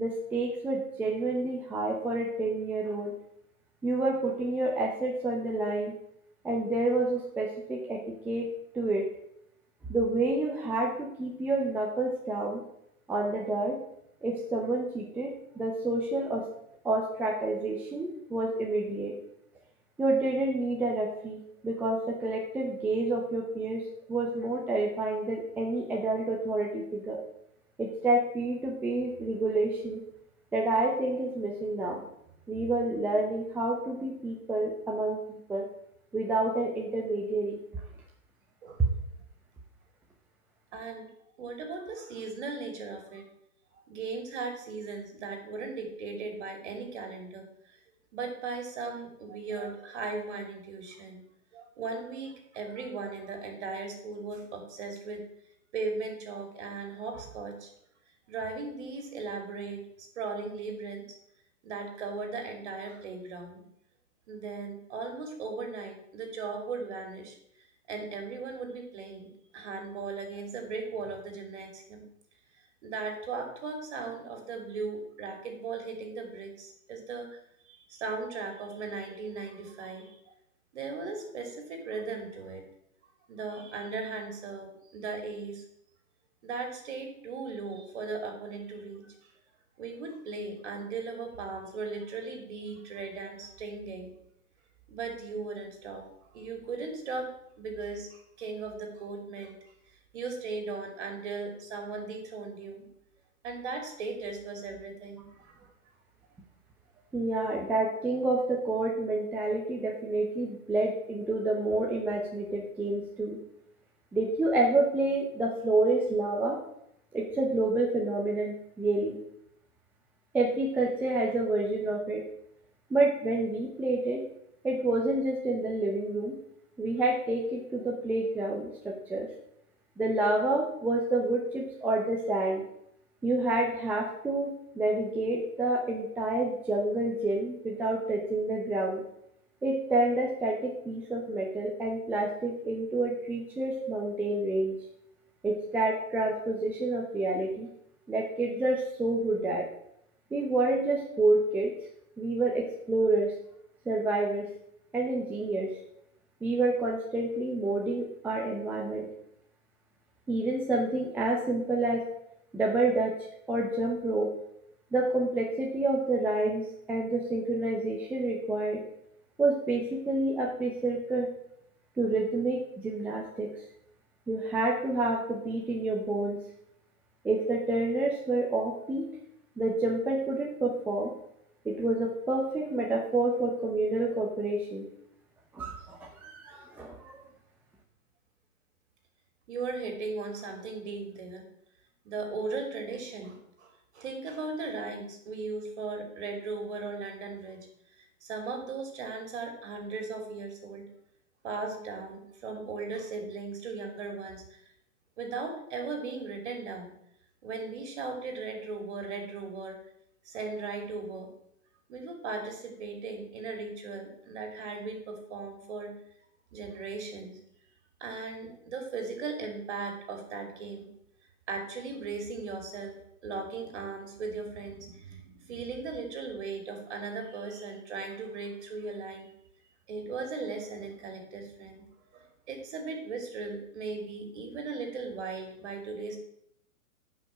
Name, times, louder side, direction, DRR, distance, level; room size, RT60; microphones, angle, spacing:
voice 1, 0.0-3.1 3.8-5.9 6.4-8.5 8.7-9.1 9.9-12.6 13.1-13.8 14.2-16.5 16.8-19.2 20.0-27.2 27.8-30.0 30.5-32.0 32.5-35.7 36.1-37.6 107.1-113.4 114.1-116.6 117.1-119.1 120.3-122.2 122.9-124.2 124.6-126.4 126.8-129.3 130.0-132.6 133.2-139.0 139.6-144.8 145.4-147.7 148.1-149.6 150.3-151.7 152.2-153.3 153.9-154.5 154.9-155.7 156.4-159.1 160.3-162.0 162.5-163.2 163.5-164.3 164.9-168.8 169.4-171.3 172.0-173.5 174.3-176.4 177.2-179.1 179.6-181.1 181.6-184.8 185.5-187.2, right 2 dB, 5° right, -1 dB, 0.7 m, -29 dB
voice 2, 40.7-41.1 41.4-43.3 43.9-47.4 48.1-51.2 51.5-55.2 55.7-57.7 58.3-59.8 60.2-61.1 61.6-63.7 64.3-67.4 67.9-72.0 72.8-77.4 77.7-80.3 80.7-82.6 83.3-85.6 86.4-89.3 89.8-94.1 94.9-96.0 96.3-99.6 100.1-102.9 103.4-105.7 189.5-191.5 192.1-197.7 198.0-200.9 201.4-204.6 205.2-207.0 207.4-209.8 210.3-211.3 211.9-216.0 216.5-217.4 218.0-220.9 221.5-229.3 229.9-231.9 232.1-236.2, right 4 dB, 50° right, 4 dB, 3.3 m, -38 dB
9.9 x 5.7 x 7.5 m, 0.75 s
hypercardioid pair, 145°, 43 cm